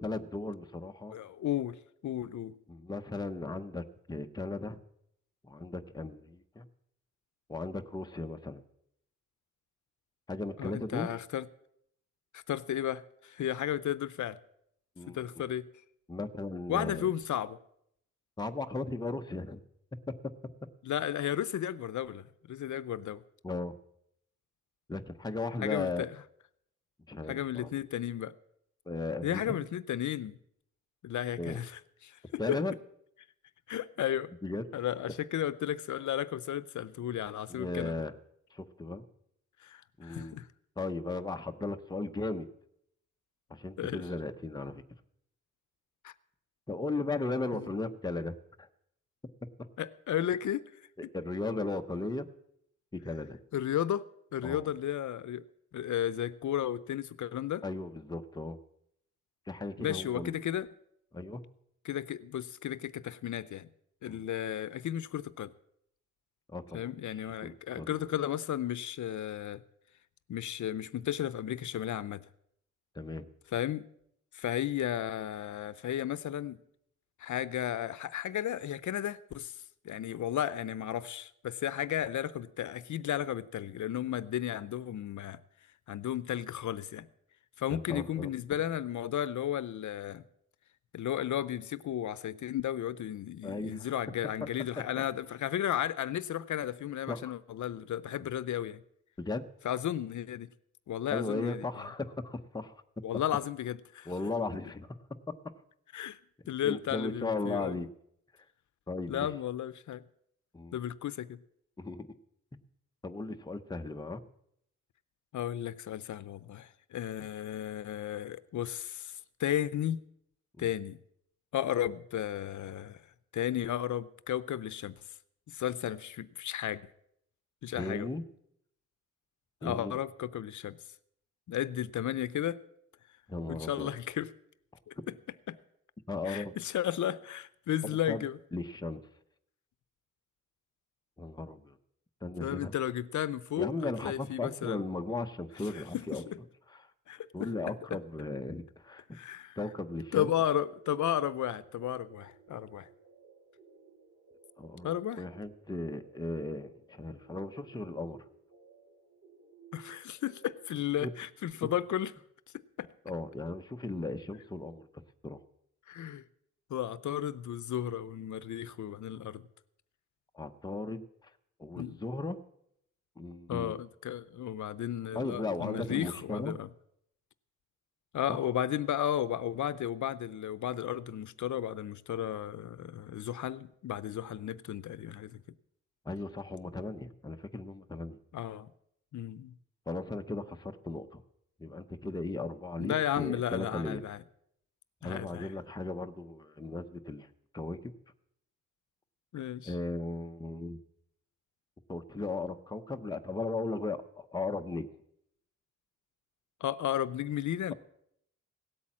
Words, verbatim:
ثلاث دول بصراحة. قول قول قول. مثلا عندك كندا، وعندك أمريكا، وعندك روسيا مثلا. حاجة من اه الثلاثة انت دول. اخترت اخترت ايه بقى؟ هي حاجة من التلاتة دول فعلا، بس انت م- هتختار ايه؟ مثلا واحدة آه، فيهم صعبة. صعبة، خلاص يبقى روسيا. لا لا، هي روسيا دي أكبر دولة، روسيا دي أكبر دولة. اه، لكن حاجة واحدة حاجة من الت... مش حاجة من هينفع. الاتنين التانيين بقى. آه، هي حاجة من أمريكا. الاتنين التانيين. لا، هي كندا. آه، كندا. أيوه. بجد. أنا عشان كده قلت لك سؤال له علاقة بسؤال أنت سألته لي على عاصمة كندا. يا شفت بقى. مم. طيب أنا بقى هحضر لك سؤال جامد، عشان أنت كده ماشي. زنقتني على فكرة. طب قول لي بقى الرياضة الوطنية في كندا. أقول لك إيه؟ الرياضة الوطنية في كندا. الرياضة الرياضة اه، اللي هي ري- آه، زي الكورة والتنس والكلام ده. ايوه بالظبط اه. في حاجة كده ماشي، هو كده هم. كده. ايوه. كده كده بص، كده كده كتخمينات يعني. مم. ال- أكيد مش كرة القدم. اه طبعا. فاهم يعني، مش هو- كرة القدم. كرة القدم أصلا مش آه، مش مش منتشرة في أمريكا الشمالية عامة. تمام. فاهم. فهي فهي مثلا حاجة ح- حاجة، لا هي كندا بص يعني، والله يعني ما اعرفش، بس هي حاجة لها علاقة بالتلج، اكيد لها علاقة بالتلج، لان هم الدنيا عندهم عندهم تلج خالص يعني. فممكن يكون بتهزر. بالنسبة لي انا الموضوع اللي هو ال- اللي هو اللي هو بيمسكوا عصايتين ده ويقعدوا ين- ايوه. ينزلوا على الج- على الجليد والح- انا على فكرة عارف- انا نفسي اروح كندا في يوم من الايام، عشان صح. والله الر- بحب الرياضة دي قوي يعني. بجد. فاظن هي دي. والله ايوه اظن هي هي دي صح. يعني. صح. والله العظيم بجد. والله العظيم. اللي هي انت بتاع ما شاء اللي الله فيه. عليك. طيب لا يا عم، ماشي. والله مش حاجة. ده مم. بالكوسة كده. طب قول لي سؤال سهل بقى. هقول لك سؤال سهل والله. أه بص، تاني مم. تاني أقرب أه تاني أقرب كوكب للشمس. السؤال سهل، مش مش حاجة، مش أي حاجة. تاني. تاني. أقرب كوكب للشمس. نعد التمانية كده، يا وإن نهار شاء الله ابيض. هنجيبها. إن اقرب شاء الله، بإذن الله كوكب هنجيبها. للشمس. يا نهار ابيض. استنى فاهم، أنت كده. لو جبتها من يا عم فوق ده انا هتلاقي حفظت فيه اصلا مثلا. المجموعه الشمسيه بالعافيه اصلا. تقول لي اقرب آه، كوكب طب للشمس. أقرب طب أقرب واحد طب أقرب واحد أقرب واحد اقرب أقرب واحد. واحد آه، آه، مش عارف، انا ما بشوفش غير القمر. في ال... في الفضاء كله. اه يعني انا بشوف ال- الشمس والقمر بس بصراحه. وعطارد والزهرة والمريخ وبعدين الأرض. عطارد والزهره. اه مم. ك... وبعدين طيب لا، ال- وعندك المريخ وبعدين المشتري. الأرض. اه صح. وبعدين بقى اه وب- وبعد وبعد ال... وبعد الأرض المشتري، وبعد المشتري آه، زحل، بعد زحل نبتون تقريبا، حاجة زي كده. ايوه صح، هم ثمانيه، انا فاكر ان هم ثمانيه. اه. مم. خلاص انا كده خسرت نقطه. يبقى انت كده ايه، اربعه لا يا ليك عم، لا لا، ثلاثه عادي ليا. عادي. انا بقى عادي اجيب لك عادي. حاجه برضو بمناسبه الكواكب. ماشي. آه، انت قلت لي اقرب كوكب، لا طب انا بقول لك بقى اقرب نجم. آه، أقرب نجم لينا.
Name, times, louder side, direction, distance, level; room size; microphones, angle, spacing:
voice 1, 0.0-1.1 2.7-4.8 5.4-6.7 7.5-8.6 10.3-11.1 15.0-15.2 16.1-17.1 18.4-19.6 23.4-23.7 24.9-26.0 27.1-27.7 28.9-29.6 31.4-31.6 32.4-32.7 34.4-34.7 37.5-38.1 38.5-39.1 40.0-40.4 40.8-42.5 43.5-44.8 46.7-48.7 51.1-52.3 52.9-53.4 54.4-54.6 57.6-58.6 59.5-60.3 61.1-61.4 64.1-64.2 66.5-68.0 72.9-73.3 87.7-88.3 93.4-93.9 94.8-95.0 97.1-97.3 98.2-98.3 99.2-99.5 101.1-102.7 104.1-104.9 106.6-107.9 108.9-109.3 110.5-110.8 111.8-112.1 113.0-114.2 120.6-120.7 127.7-128.2 129.6-130.0 133.3-133.9 136.1-136.5 138.1-138.2 138.5-139.0 141.2-141.8 142.2-142.7 143.6-146.2 146.7-146.8 147.3-149.2 149.6-150.3 154.6-158.2 161.0-161.1 163.1-164.9 165.2-165.4 170.3-171.3 171.6-172.4 173.2-173.8 175.1-176.5 178.3-178.5 186.1-188.2 189.9-191.2 191.6-194.0 195.0-197.3 197.5-197.9 199.6-200.8 201.9-204.9, left 3 dB, 15° left, 0.7 m, -36 dB
voice 2, 1.1-1.8 2.0-2.5 10.6-11.5 12.3-14.4 15.1-15.6 16.7-17.6 20.8-23.2 25.6-26.2 27.3-28.3 29.2-30.4 31.0-32.6 33.7-34.3 34.7-37.9 39.6-40.5 43.8-44.0 46.0-46.1 47.5-47.7 49.8-50.6 53.5-54.0 54.3-55.4 55.7-57.6 59.8-60.7 61.8-63.7 64.0-65.5 66.7-69.6 70.3-72.2 73.5-73.8 74.3-76.6 77.2-79.6 79.8-85.4 85.9-87.1 87.6-90.2 90.9-98.8 99.6-100.5 100.9-101.7 103.0-104.1 105.9-106.2 106.5-107.8 109.1-110.0 110.7-111.4 115.3-120.0 120.6-121.0 121.5-123.0 123.3-124.9 125.5-126.8 127.6-128.1 129.6-130.8 131.5-132.6 133.5-134.3 134.9-135.1 135.5-135.6 136.2-138.4 142.4-144.8 145.6-146.4 147.1-147.5 149.1-149.6 150.1-152.9 154.8-155.2 159.7-162.1 162.8-162.9 165.9-166.2 166.7-169.5 171.8-172.0 173.5-176.7 178.1-185.4 188.3-188.7 189.1-189.5 192.8-194.2 195.0-195.5 199.3-199.7 206.6-207.7, left 11 dB, 80° left, 0.6 m, -34 dB
sound 1, 149.7-161.0, right 5 dB, 65° right, 6.1 m, -58 dB
17.0 x 8.6 x 7.4 m
wide cardioid pair, 165°, 29 cm